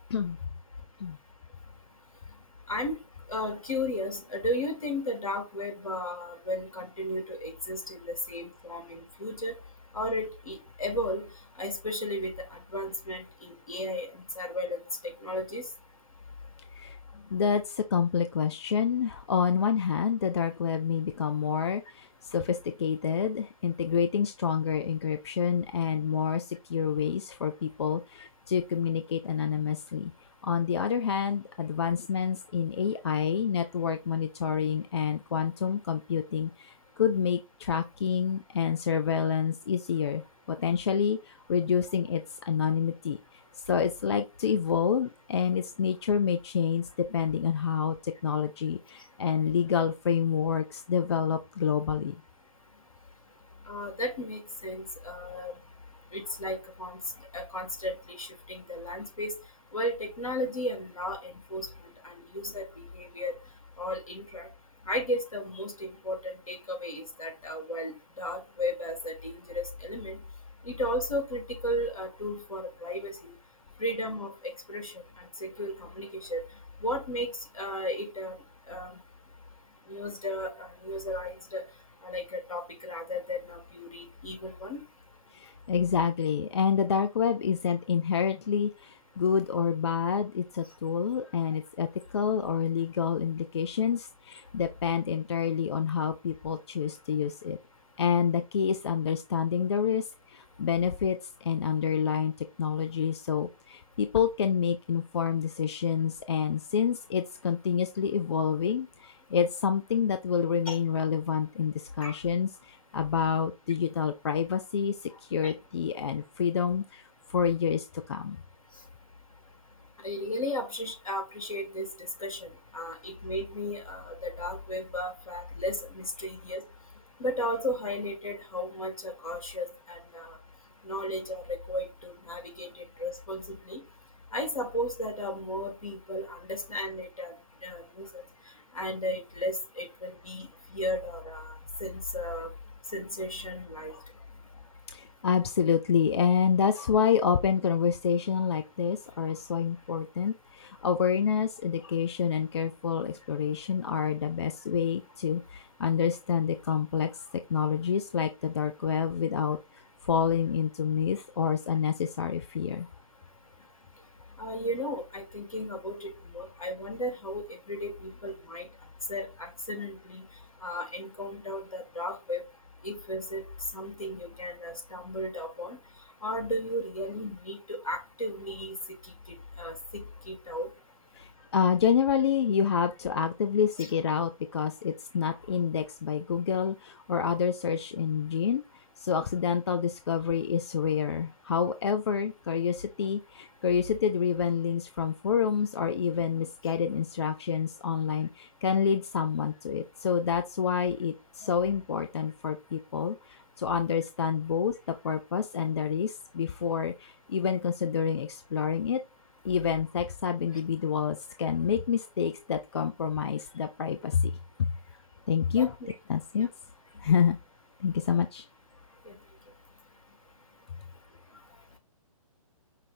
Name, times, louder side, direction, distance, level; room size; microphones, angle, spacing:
voice 1, 3.3-9.5 9.9-11.2 11.6-14.1 14.4-14.8 15.2-15.6 53.7-55.5 56.1-57.0 57.3-59.3 59.7-61.7 62.0-63.3 63.8-64.5 64.9-70.2 70.7-73.3 73.8-74.9 75.4-76.4 76.8-78.4 78.7-78.9 79.9-81.6 82.0-84.8 110.7-110.8 112.0-112.1 115.4-115.5 120.0-121.9 122.2-126.6 127.2-130.4 130.8-132.7 133.0-133.8 134.3-137.3 137.6-138.1 138.7-140.5 140.7-141.5 141.8-142.5 142.9-143.9 164.4-168.7 169.1-170.2 170.6-172.4 172.8-173.4 173.7-175.8 176.2-178.8 179.6-180.7 183.8-183.9 215.6-215.9 216.4-216.5 217.1-217.2 219.1-219.2, left 1 dB, 75° left, 1.7 m, -34 dB
voice 2, 17.3-30.1 30.4-40.2 40.5-43.4 43.7-52.2 85.3-97.6 98.0-118.4 143.9-144.0 144.9-162.9 181.1-209.0 209.4-214.3 214.6-214.7 215.3-215.8 216.1-216.5 217.0-217.4 217.8-218.5, left 7 dB, 50° left, 0.4 m, -28 dB
5.6 x 2.1 x 3.6 m
figure-of-eight pair, 130°, 18 cm